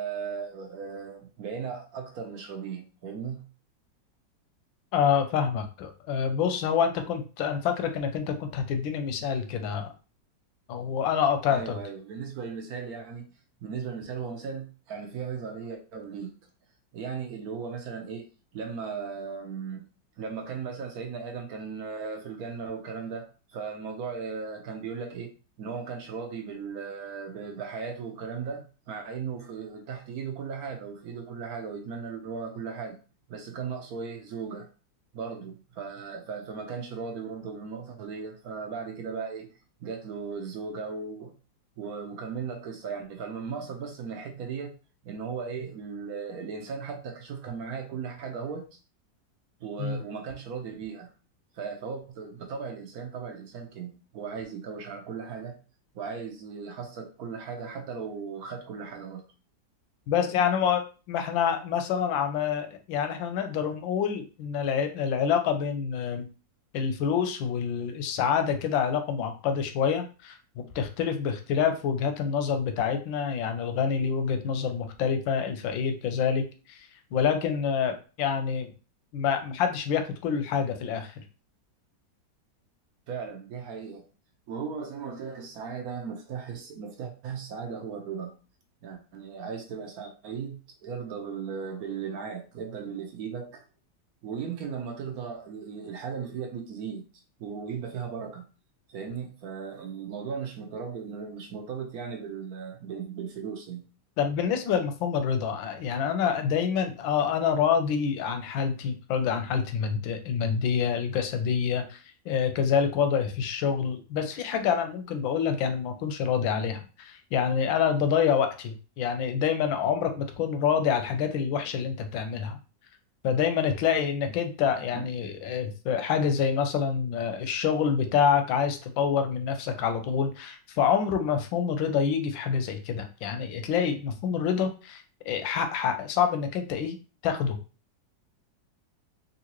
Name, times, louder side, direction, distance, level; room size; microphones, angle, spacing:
voice 1, 0.0-3.4 6.8-6.9 11.5-13.3 13.6-16.3 16.9-18.3 18.5-19.8 20.2-25.3 25.6-33.0 33.3-34.7 35.1-39.5 39.8-41.3 41.8-44.7 45.0-48.7 49.6-51.1 51.5-55.6 55.9-59.2 83.1-84.1 84.5-88.4 88.8-93.6 94.2-97.0 97.4-98.5 98.9-103.8 124.9-125.1, right 6 dB, 65° right, 1.0 m, -37 dB
voice 2, 4.9-9.9 10.7-11.8 49.8-50.0 60.1-60.8 61.1-66.3 66.7-76.4 76.7-76.8 77.1-78.7 79.1-81.1 104.2-112.0 112.3-122.6 123.2-137.0 137.2-137.6, left 7 dB, 85° left, 1.4 m, -27 dB
3.7 x 2.7 x 2.9 m
omnidirectional pair, 2.0 m